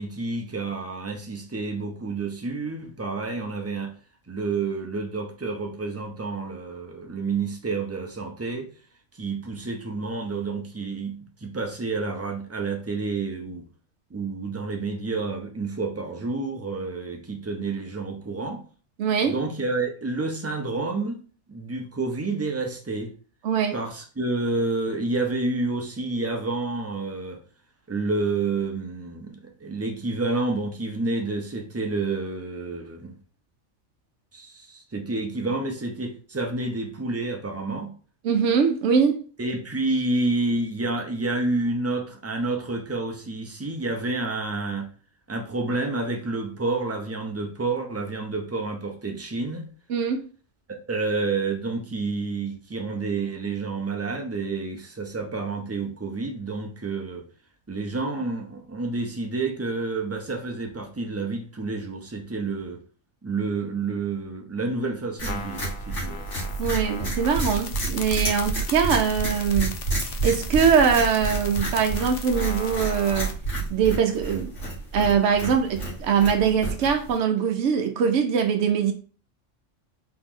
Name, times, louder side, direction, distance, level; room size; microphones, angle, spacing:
voice 1, 0.0-4.0 4.3-8.7 9.1-13.6 14.1-18.6 19.2-21.2 21.5-23.1 23.7-27.4 27.9-33.2 34.3-37.9 39.4-44.9 45.3-49.7 50.9-57.2 57.7-62.8 63.2-66.2, right 3 dB, 15° right, 0.5 m, -29 dB
voice 2, 19.0-19.3 23.4-23.8 38.2-39.2 49.9-50.3 66.6-73.3 73.7-74.5 74.9-78.9, right 6 dB, 75° right, 0.9 m, -22 dB
sound 1, 65.2-77.2, right 3 dB, 75° left, 2.4 m, -30 dB
sound 2, 65.3-73.3, left 5 dB, 55° left, 0.6 m, -38 dB
4.4 x 3.0 x 3.7 m
omnidirectional pair, 1.3 m